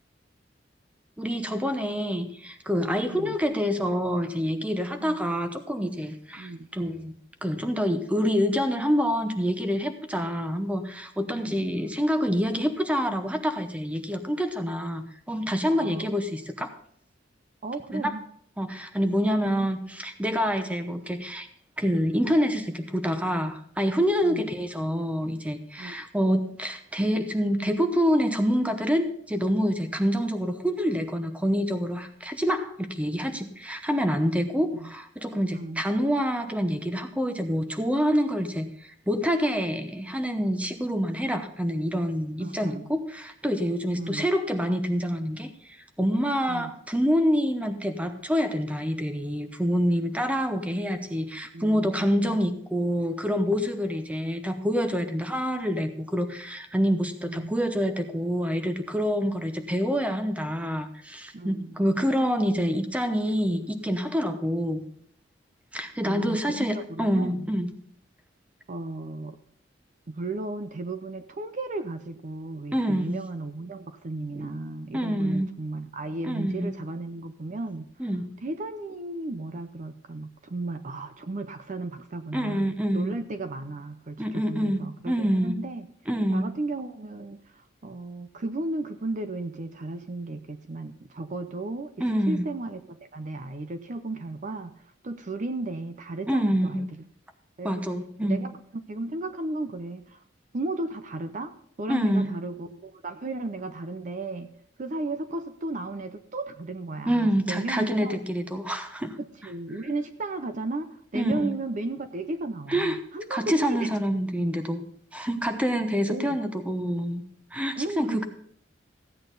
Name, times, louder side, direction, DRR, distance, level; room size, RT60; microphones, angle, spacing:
voice 1, 1.2-7.1 7.4-16.8 17.9-18.1 18.6-21.5 21.8-64.8 65.7-67.7 72.7-73.2 74.3-74.5 74.9-75.5 76.3-76.8 78.0-78.3 82.3-83.1 84.2-85.6 86.1-86.4 92.0-92.5 96.3-96.8 97.6-98.4 101.9-102.3 107.1-109.2 111.1-111.5 112.7-113.0 113.3-114.9 115.1-118.2, equal, 5° right, 7 dB, 0.9 m, -27 dB
voice 2, 3.0-3.4 5.0-5.2 6.4-6.7 11.3-11.7 15.7-16.1 17.6-18.2 19.5-19.7 20.6-20.7 24.2-24.5 25.8-26.0 34.8-34.9 35.5-35.8 42.4-42.9 43.9-44.3 46.5-46.7 51.5-52.4 57.2-57.5 61.3-61.8 66.0-67.5 68.7-69.4 70.1-77.9 78.4-85.9 86.3-97.0 97.6-97.8 98.2-100.2 100.5-104.5 104.8-108.2 109.2-113.9 116.1-116.4 117.8-118.2, right 2 dB, 40° right, 10 dB, 0.5 m, -34 dB
15.0 x 8.7 x 3.9 m, 0.65 s
head